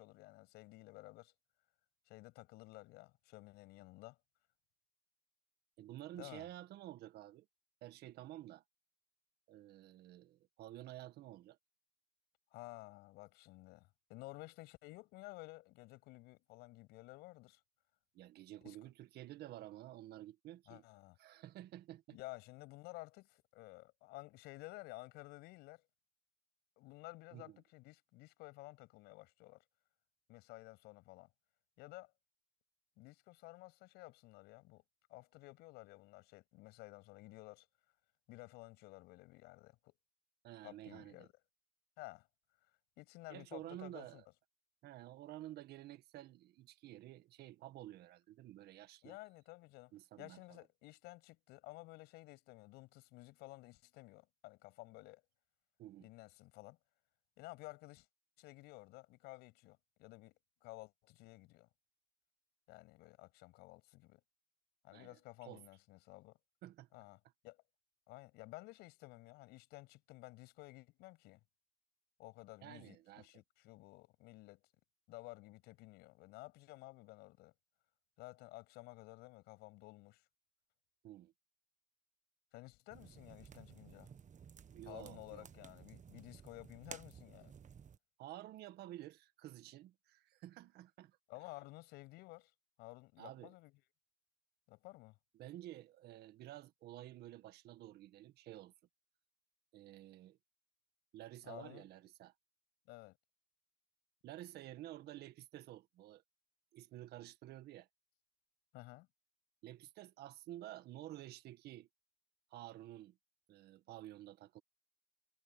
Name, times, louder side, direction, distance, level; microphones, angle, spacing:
voice 1, 0.0-1.3 2.1-4.2 6.1-6.5 12.5-17.6 18.6-18.8 20.7-21.2 22.1-25.8 26.8-29.6 30.3-31.3 31.8-32.1 33.0-34.8 35.1-37.7 38.3-39.9 40.6-41.3 42.0-42.3 43.0-44.2 49.0-55.2 56.0-56.8 57.4-58.1 58.4-61.7 62.7-64.2 64.8-66.4 66.9-67.6 68.1-71.4 72.2-74.6 75.1-77.5 78.2-80.3 82.5-84.1 84.8-87.5 91.3-92.5 92.8-93.7 94.7-95.2 101.4-101.8 102.9-103.2 108.7-109.1, left 21 dB, 90° left, 7.2 m, -54 dB
voice 2, 5.8-7.5 7.8-8.6 9.5-11.6 18.1-20.8 21.2-22.2 27.3-27.6 40.4-41.3 43.3-44.3 44.8-49.2 49.9-50.6 55.8-56.1 64.9-65.6 66.6-66.9 72.6-73.3 81.0-81.3 84.7-85.5 88.2-91.2 93.2-93.5 95.3-98.7 99.7-100.4 101.1-102.3 104.2-106.2 106.7-107.9 109.6-111.9 112.5-113.2 113.5-114.6, right 14 dB, 80° right, 1.7 m, -52 dB
sound 1, 82.9-88.0, right 7 dB, 50° right, 1.4 m, -56 dB
supercardioid pair, 55°, 16 cm